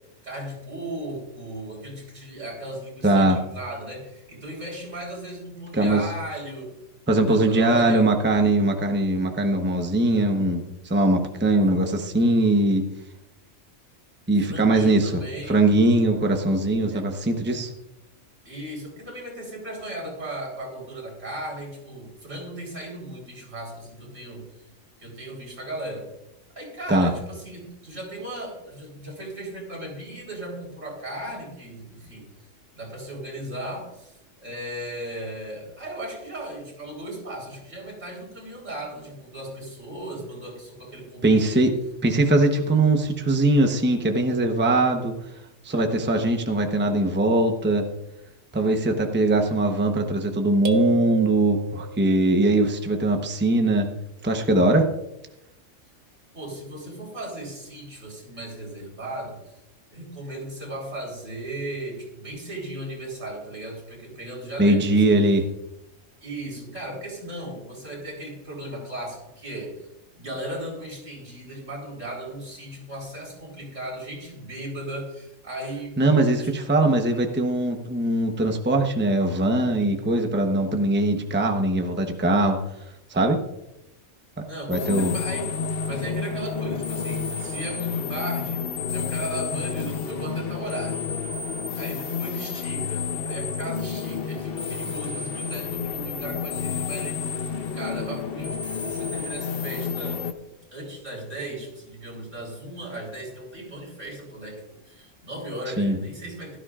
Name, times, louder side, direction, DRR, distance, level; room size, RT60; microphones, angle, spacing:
voice 1, 0.2-6.7 7.2-8.2 14.4-15.6 16.9-17.1 18.4-24.4 25.0-26.0 26.5-32.2 32.7-41.7 56.3-59.4 59.9-65.2 66.2-69.9 70.1-76.0 76.6-76.7 84.5-85.5 85.8-88.6 88.9-91.0 91.7-97.2 97.7-100.3 100.7-106.6, right 1 dB, 80° right, -2 dB, 4.7 m, -36 dB
voice 2, 3.0-3.4 5.8-6.0 7.1-10.6 10.9-12.9 14.3-17.7 26.9-27.1 41.2-41.7 42.0-45.2 45.6-47.8 48.5-53.9 54.2-54.9 64.6-65.5 76.0-82.6 83.1-83.4 84.7-85.2 105.8-106.0, right 2 dB, 10° right, 4 dB, 0.9 m, -21 dB
sound 1, 50.7-52.2, right 7 dB, 55° right, 1.1 m, -29 dB
sound 2, 84.7-100.3, left 6 dB, 50° left, 1.0 m, -30 dB
16.0 x 13.0 x 2.5 m, 0.89 s
omnidirectional pair, 1.3 m